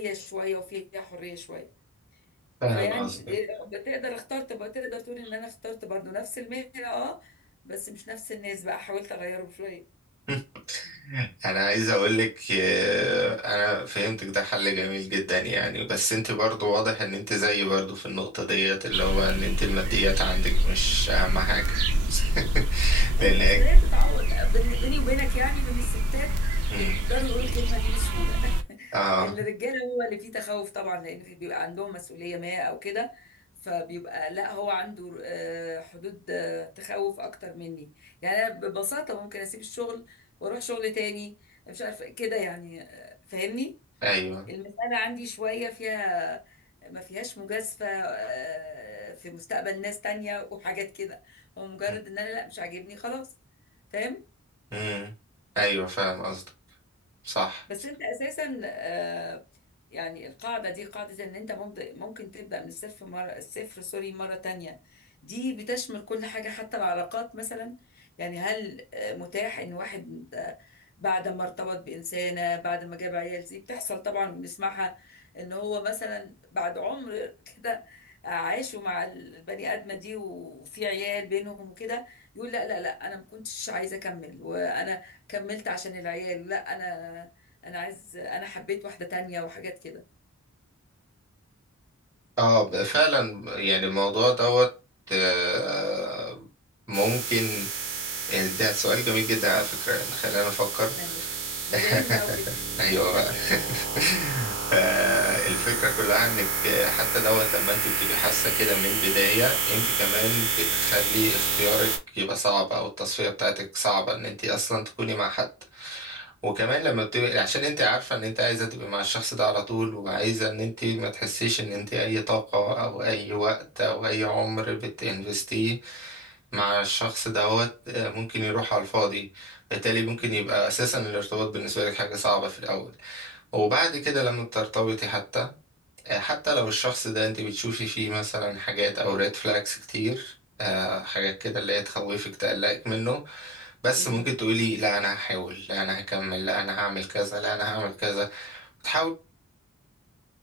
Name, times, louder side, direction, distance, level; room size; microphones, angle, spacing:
voice 1, 0.0-1.7 2.7-7.3 7.6-9.8 23.2-33.4 33.6-43.7 44.5-46.4 46.8-53.3 53.9-54.2 57.7-59.4 59.9-87.3 87.6-90.0 100.9-101.2 101.7-102.5 102.9-103.3 130.2-130.4 144.0-144.3, left 3 dB, 45° left, 0.8 m, -33 dB
voice 2, 2.6-3.2 10.3-10.4 10.7-21.6 22.1-23.6 26.7-26.9 28.9-29.3 44.0-44.4 54.7-55.1 55.6-56.4 57.2-57.6 92.4-94.7 95.1-96.4 96.9-97.7 98.3-101.3 101.7-102.2 102.8-115.5 115.7-135.5 136.0-140.3 140.6-149.1, equal, 15° right, 1.7 m, -27 dB
sound 1, 18.9-28.6, equal, 80° right, 0.4 m, -23 dB
sound 2, 96.9-112.0, right 5 dB, 60° right, 0.8 m, -28 dB
2.7 x 2.6 x 3.1 m
head